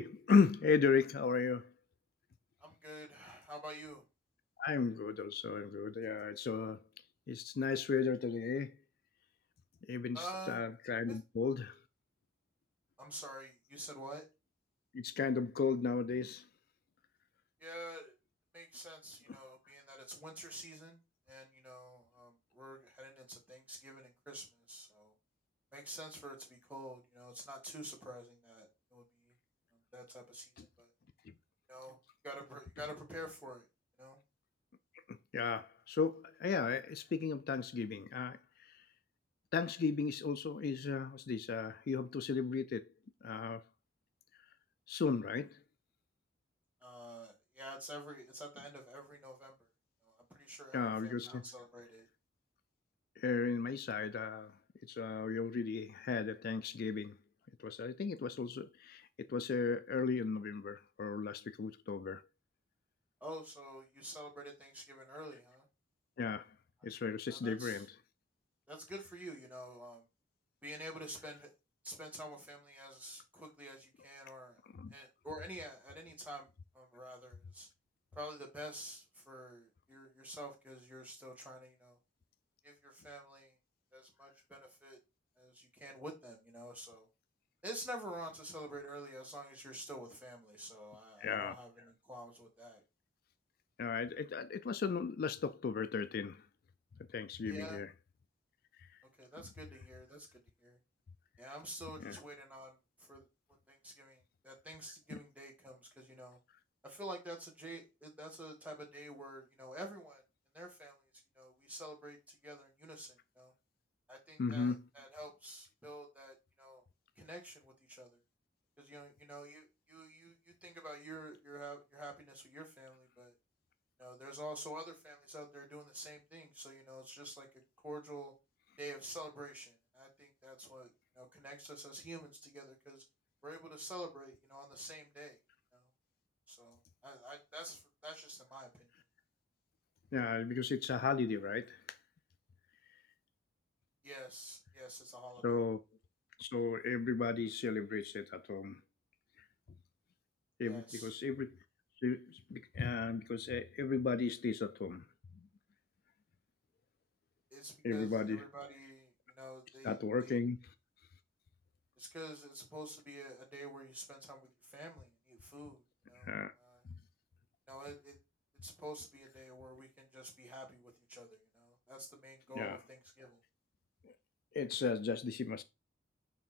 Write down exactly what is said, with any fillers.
Hey Derek, how are you? I'm good. How about you? I'm good also. I'm good. Yeah, so it's nice weather today. Even it's Uh, uh, kind of cold. I'm sorry. You said what? It's kind of cold nowadays. Yeah, it makes sense. You know, being that it's winter season, and you know, um, we're heading into Thanksgiving and Christmas, so makes sense for it to be cold. You know, it's not too surprising that it would be um, that type of season, but you know, you gotta pre- you gotta prepare for it. You know. Yeah. So yeah, eh, speaking of Thanksgiving, uh, Thanksgiving is also is uh, what's this? Uh, you have to celebrate it uh, soon, right? Uh, yeah, it's every it's at the end of every November. You know, I'm pretty sure every Yeah, family because now celebrate it. here in my side, uh, it's uh, we already had a Thanksgiving. It was I think it was also it was uh, early in November or last week of October. Oh, so you celebrated Thanksgiving early, huh? Yeah, it's very it's Uh, different. that's that's good for you. You know, um, being able to spend spend time with family as quickly as you can, or and- or any at any time, um, rather, is probably the best for your yourself because you're still trying to you know give your family as much benefit as you can with them. You know, so it's never wrong to celebrate early as long as you're still with family. So I, I don't Yeah, have any qualms with that. yeah. It, it, it was on last October thirteenth, the Thanksgiving Yeah. here. Okay, that's good to hear. That's good to hear. Yeah, I'm still Yeah, just waiting on for when Thanksgiving that Thanksgiving Day comes because you know I feel like that's a j that's a type of day where you know everyone and their families you know we celebrate together in unison. You know, I think that mm-hmm. that helps build that you know connection with each other because you know you know you you you you think about your your ha- your happiness with your family, but you know, there's also other families out there doing the same thing. So, you know, it's just like a cordial day of celebration. And I think that's what, you know, connects us as humans together because we're able to celebrate, you know, on the same day, you know. So I, I that's that's just in my opinion. Yeah, because it's a holiday, right? Yes, yes, it's a holiday. So, so everybody celebrates it at home. Every, Yes. because every uh, because uh, everybody stays at home. It's because Everybody everybody, you know, they start they working. it's because it's supposed to be a, a day where you spend time with your family and eat food, you know. Uh, Uh, know, it, it it's supposed to be a day where we can just be happy with each other. You know, that's the main goal yeah, of Thanksgiving. it's uh, just the same as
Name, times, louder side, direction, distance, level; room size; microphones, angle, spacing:
voice 1, 0.0-1.7 4.6-6.8 7.3-8.7 9.9-11.8 14.9-16.4 35.3-38.4 38.7-38.8 39.5-42.9 43.2-43.6 44.9-45.6 50.7-51.4 53.2-54.5 54.9-57.1 57.6-59.0 59.3-62.2 66.2-66.5 66.8-67.9 74.8-74.9 91.2-91.5 93.8-96.4 97.1-97.9 102.0-102.2 105.1-105.2 114.4-114.8 140.1-141.8 145.4-145.8 146.4-148.8 150.6-151.5 152.0-155.0 155.4-155.5 157.8-158.4 159.8-160.6 166.2-166.5 172.6-172.8 174.0-174.1 174.5-175.6, left 5 dB, 50° left, 0.3 m, -35 dB
voice 2, 2.6-4.0 10.1-10.6 11.1-11.2 13.0-14.3 17.6-18.1 18.5-21.0 21.3-25.1 25.7-29.3 29.9-30.9 31.7-32.0 32.2-33.6 34.0-34.2 46.8-49.6 50.0-52.1 63.2-65.7 67.3-67.9 68.7-70.0 70.6-71.5 71.8-74.6 74.9-76.5 76.7-77.7 78.1-82.0 82.6-83.5 83.9-85.0 85.4-87.1 87.6-92.8 97.4-97.8 99.2-100.3 100.6-100.8 101.4-103.3 103.7-106.4 106.8-110.2 110.5-111.0 111.3-113.5 114.1-116.8 117.2-118.2 118.8-120.3 120.6-123.3 124.0-127.5 127.8-128.3 128.8-130.9 131.1-133.0 133.4-135.4 135.7-135.9 136.5-138.9 144.0-145.5 150.6-151.1 157.5-160.4 162.0-165.8 166.1-166.3 166.6-166.8 167.7-168.2 168.6-173.4, equal, 10° right, 1.7 m, -49 dB
6.3 x 3.5 x 4.3 m
head